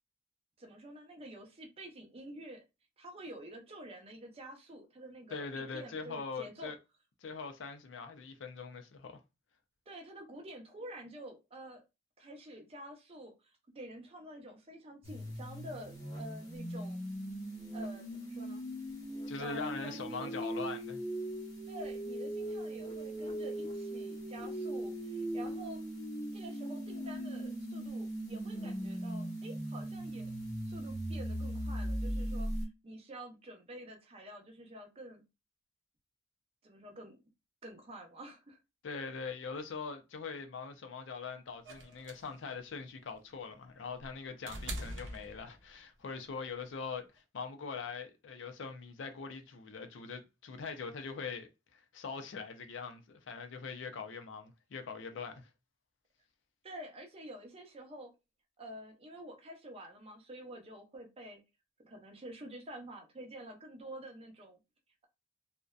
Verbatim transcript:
怎么说呢？那个游戏背景音乐，它会有一个骤然的一个加速，它的那个对对对，最后节奏，最最后三十秒还是一分钟的时候，对它的鼓点突然就呃开始加速，给人创造一种非常紧张的呃那种呃怎么说呢？就是让人手忙脚乱的。对，你的心跳也会跟着一起加速，然后这个时候订单的速度也会感觉到，哎，好像也速度变得更快了。就是说，你需要准备的材料，就是需要更怎么说更更快吗？对对，有的时候就会忙得手忙脚乱，导致你那个上菜的顺序搞错了嘛，然后他那个奖励可能就没了，或者说有的时候忙不过来，呃，有的时候米在锅里煮着煮着煮太久，它就会烧起来这个样子，反正就会越搞越忙，越搞越乱。对，而且有一些时候，呃，因为我开始玩了嘛，所以我就会被可能是数据算法推荐了更多的那种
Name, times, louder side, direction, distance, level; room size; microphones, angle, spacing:
voice 1, 0.6-2.6 3.0-6.7 9.9-11.8 12.2-13.3 13.7-17.0 17.7-18.6 19.4-20.8 21.7-25.8 26.3-30.3 30.7-35.2 36.6-37.2 37.6-38.6 56.6-58.1 58.6-61.4 61.8-64.6, right 1 dB, 35° right, 0.6 m, -48 dB
voice 2, 5.3-6.8 7.2-9.2 19.3-21.0 38.8-55.5, left 5 dB, 85° left, 0.5 m, -42 dB
sound 1, 15.0-32.7, right 1 dB, 20° left, 0.8 m, -39 dB
sound 2, 41.7-45.9 47.2-47.3, right 1 dB, 90° right, 0.6 m, -44 dB
2.6 x 2.1 x 2.3 m
head